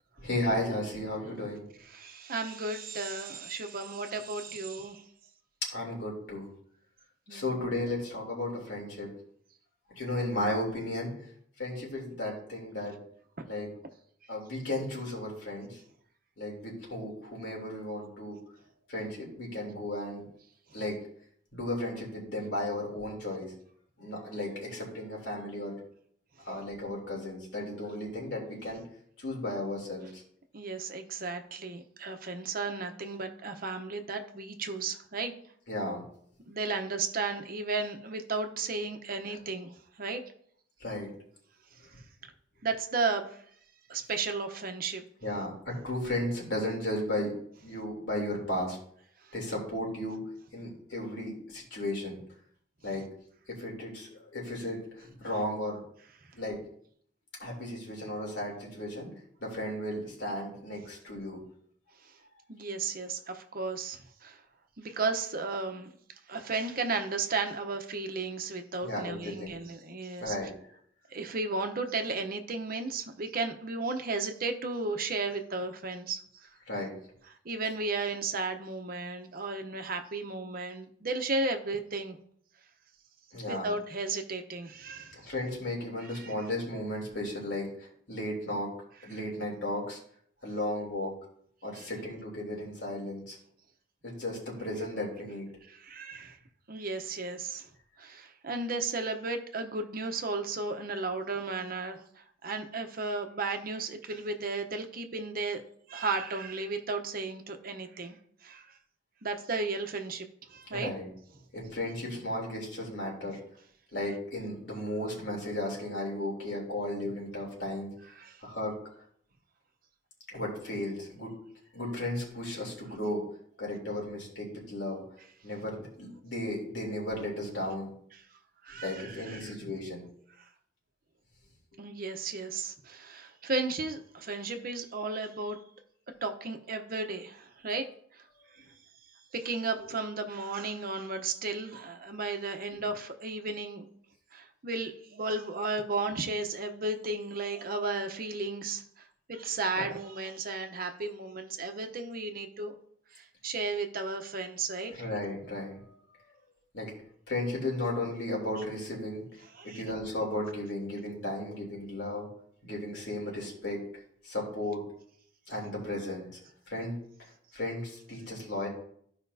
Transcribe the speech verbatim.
Hey, hi, Jhansi. How you doing? I'm good, uh, Shubham. What about you? I'm good too. So Mm, today let's talk about a friendship. You know, in my opinion, friendship is that thing that like uh, we can choose our friends, like with who, whomever we want to friendship, we can go and like do a friendship with them by our own choice, not like accepting a family or uh, like our cousins. That is the only thing that we can choose by ourselves. yes, exactly. Uh, friends are nothing but a family that we choose, right? Yeah, They'll understand even without saying anything, right? right. That's the special of friendship. Yeah, a true friend doesn't judge by you by your past. They support you in every situation. Like if it is if is it wrong or like happy situation or a sad situation, the friend will stand next to you. Yes, yes, of course. Because um, a friend can understand our feelings without Yeah, knowing everything. any. Yes, Right. if we want to tell anything means we can we won't hesitate to share with our friends. Right. Even we are in sad moment or in a happy moment, they'll share everything Yeah. without hesitating. Friends make even the smallest moments special, like late knock, late night talks, a long walk, or sitting together in silence. It's just the present that we need. Yes, yes. And they celebrate a good news also in a louder manner. And if a bad news it will be there, they'll keep in their heart only without saying to anything. That's the real friendship, right? Right. In friendship, small gestures matter. Like in the most message asking, "Are you okay?" A call during tough times, a hug, what fails. Good, good friends push us to grow, correct our mistake with love. Never, they they never let us down. Like if any situation. Yes, yes. Friendship friendship is all about talking every day, right? Picking up from the morning onwards till uh, by the end of evening will all our bond shares everything like our feelings with sad moments and happy moments, everything we need to share with our friends, right? Right, right. Like friendship is not only about receiving; it is also about giving, giving time, giving love, giving same respect, support, and the presence. Friend, friends teach us loyalty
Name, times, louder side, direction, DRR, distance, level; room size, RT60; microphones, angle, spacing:
voice 1, 0.2-1.6 5.6-6.5 7.3-9.1 9.9-11.1 11.6-13.0 13.5-13.7 14.3-15.8 16.4-18.4 18.9-20.3 20.7-21.0 21.5-23.5 24.0-25.7 26.4-28.8 29.2-30.2 35.7-36.0 39.3-39.4 40.8-41.1 45.2-47.4 47.6-48.8 49.3-50.2 50.5-52.2 52.8-53.1 53.5-55.8 56.3-56.6 57.4-59.1 59.4-61.4 68.8-69.6 70.2-70.5 76.7-76.9 83.3-83.7 85.1-88.7 89.0-90.0 90.4-91.2 91.6-93.4 94.0-95.5 110.7-111.1 111.5-113.4 113.9-117.9 118.4-118.8 120.3-121.3 121.7-123.2 123.6-125.0 125.4-127.9 128.7-130.0 154.9-156.0 156.7-156.9 157.3-159.2 159.6-162.3 162.6-163.8 164.2-164.9 165.5-166.3 166.7-168.7, left 1 dB, 75° left, -2 dB, 3.2 m, -35 dB
voice 2, 1.9-5.0 7.3-7.6 13.4-13.5 30.5-35.3 36.5-40.2 42.6-43.4 43.9-45.0 62.5-64.4 64.8-65.9 66.3-70.3 71.1-76.5 77.4-82.2 83.5-85.2 86.1-86.3 91.8-91.9 95.7-96.4 96.7-97.7 98.0-105.6 105.9-108.2 108.4-108.7 109.2-110.9 118.2-118.4 128.6-129.5 131.8-135.6 136.2-137.9 138.5-138.6 139.3-143.9 144.3-152.7 153.1-154.9 159.6-159.8, right 3 dB, 50° right, 6 dB, 0.9 m, -34 dB
14.5 x 5.1 x 2.7 m, 0.63 s
head